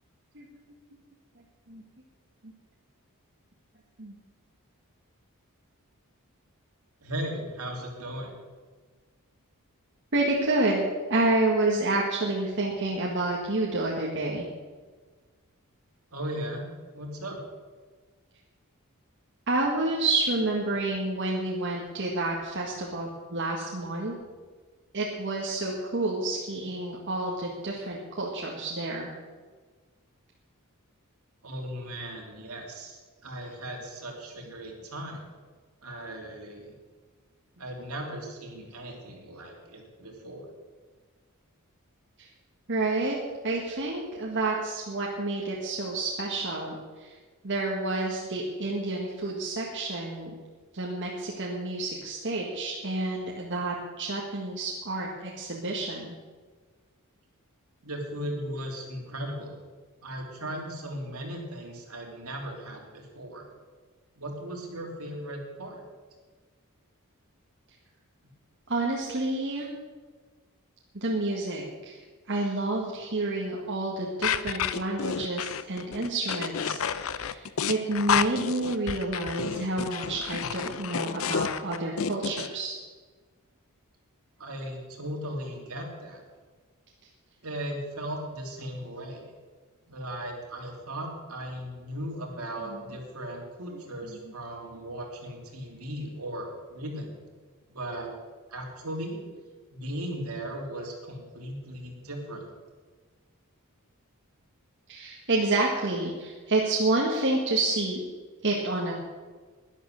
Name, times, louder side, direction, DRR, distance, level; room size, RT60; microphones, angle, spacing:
voice 1, 7.0-8.3 16.1-16.7 16.9-17.4 31.4-35.2 35.8-36.7 37.6-40.5 57.8-59.6 60.0-63.5 64.2-65.8 84.4-86.2 87.4-89.2 89.9-97.1 97.7-98.1 98.5-99.2 99.7-102.5, right 1 dB, 75° right, 1 dB, 3.0 m, -37 dB
voice 2, 10.1-14.5 19.5-24.1 24.9-29.1 42.2-42.3 42.7-43.2 43.4-47.1 47.4-50.3 50.7-56.2 68.7-69.7 70.9-72.0 72.3-82.8 92.6-92.8 93.7-93.8 94.1-94.3 104.9-108.0 108.4-108.9, right 2 dB, 55° right, -2 dB, 1.7 m, -29 dB
sound 1, 74.2-82.5, left 7 dB, 65° left, 0.6 m, -30 dB
12.0 x 11.0 x 6.5 m, 1.4 s
head